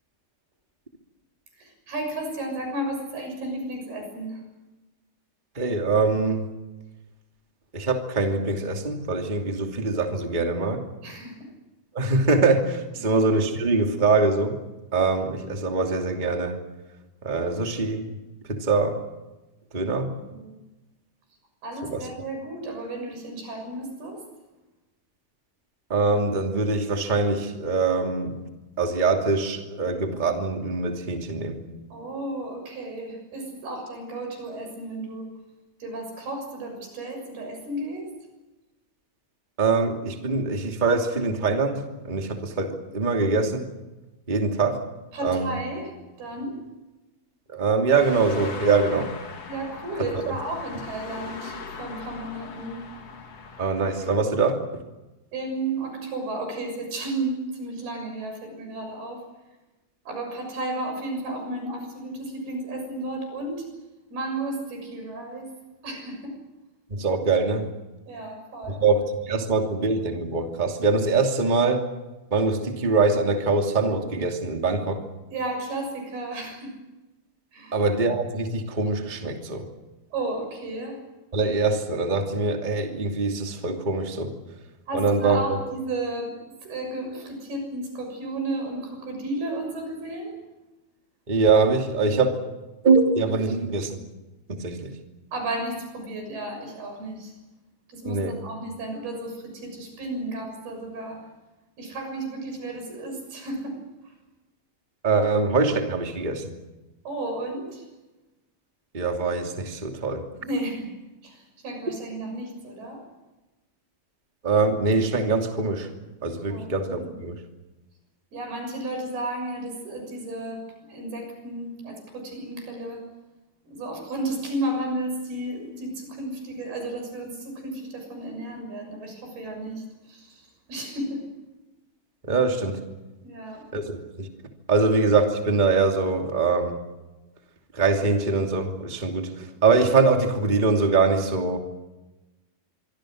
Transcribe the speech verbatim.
Hi Christian, sag mal, was ist eigentlich dein Lieblingsessen? Hey, ähm, ich habe kein Lieblingsessen, weil ich irgendwie so viele Sachen so gerne mag. Ist immer so eine schwierige Frage so. Ähm, ich esse aber sehr, sehr gerne äh, Sushi, Pizza, Döner, Alles sowas. sehr, sehr gut, aber wenn du dich entscheiden müsstest? Ähm, dann würde ich wahrscheinlich ähm, asiatisch äh, gebratene Nudeln mit Hähnchen nehmen. Oh, okay. Ist es auch dein Go-To-Essen, wenn du dir was kochst oder bestellst oder essen gehst? Ähm, ich bin, ich, ich war jetzt viel in Thailand und ich habe das halt immer gegessen, jeden Tag. Ähm, Partei, dann? ähm, ja, genau so. Ja, genau. Ja, cool. Ich war auch in Thailand vor ein paar Monaten. Ah, nice. Wann warst du da? Im Oktober. Okay, ist jetzt schon ziemlich lange her, fällt mir gerade auf. Aber Partei war auf jeden Fall auch mein absolutes Lieblingsessen dort und Mango Sticky Rice. Ist auch geil, ne? Ja, Ich voll. war auch zum ersten Mal probiert. Ich denke mir, boah, krass. Wir haben das erste Mal Mango Sticky Rice an der Khao San Road gegessen in Bangkok. Ja, Klassiker. Aber der hat richtig komisch geschmeckt, so. Oh, okay. Allererst. Und dann dachte ich mir, ey, irgendwie ist das voll komisch so. Und Hast du dann waren da auch wir, diese äh, frittierten Skorpione und Krokodile und so gesehen? ja, habe ich, aber ich habe die aber nicht gegessen. Tatsächlich. Aber nichts probiert, ja, ich auch nicht. Das muss dann Nee. auch nicht sein. Oder so frittierte Spinnen gab es da sogar. Ich frage mich wirklich, wer das ist. Ähm, Heuschrecken habe ich gegessen. Oh, und? Ja, war jetzt nicht so toll. Nee. Schmeckt wahrscheinlich nach nichts, oder? Ähm, nee, die schmecken ganz komisch. Also wirklich Oh, ganz, ganz okay. komisch. Ja, manche Leute sagen ja, dass äh, diese Insekten als Proteinquelle so aufgrund des Klimawandels die, die zukünftige, also dass wir uns zukünftig davon ernähren werden. Aber ich hoffe ja nicht. Ja, das stimmt. Ja, Das ist richtig. Also wie gesagt, ich bin da eher so ähm, Reishähnchen und so, ist schon gut. Aber ich fand auch die Krokodile und so gar nicht so,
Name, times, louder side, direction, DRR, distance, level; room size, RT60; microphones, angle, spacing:
voice 1, 1.6-4.4 11.0-11.5 13.0-13.2 20.3-20.6 21.6-24.2 31.9-35.3 35.8-38.1 45.1-45.9 46.2-46.6 49.5-52.8 55.3-59.3 60.1-63.7 64.1-65.5 65.8-66.4 68.1-68.8 75.3-76.8 77.5-77.8 80.1-81.0 84.9-86.3 86.6-90.3 95.3-97.3 97.9-101.2 101.8-104.2 107.1-107.9 110.4-110.9 111.2-113.0 116.5-117.2 118.3-123.1 123.7-131.3 133.2-133.6, right 1 dB, 90° right, 4 dB, 8.7 m, -33 dB
voice 2, 5.6-6.5 7.7-10.8 11.9-14.6 14.9-16.6 17.2-18.1 18.5-19.0 19.7-20.1 21.9-22.0 25.9-28.4 28.8-31.6 39.6-43.7 44.3-44.8 45.2-45.5 47.5-49.1 50.3-50.4 53.6-54.6 66.9-67.7 68.8-71.9 72.3-75.0 77.7-79.7 81.3-84.3 84.9-85.4 91.3-92.5 92.8-94.0 94.5-94.9 98.1-98.3 105.0-106.5 108.9-110.3 114.4-115.9 116.2-117.4 132.2-132.8 133.7-134.3 134.7-136.8 137.7-141.6, right 3 dB, 15° right, 3 dB, 2.3 m, -23 dB
sound 1, 47.9-54.2, left 5 dB, 45° left, 3.5 m, -39 dB
26.0 x 24.5 x 6.5 m, 1.1 s
omnidirectional pair, 4.3 m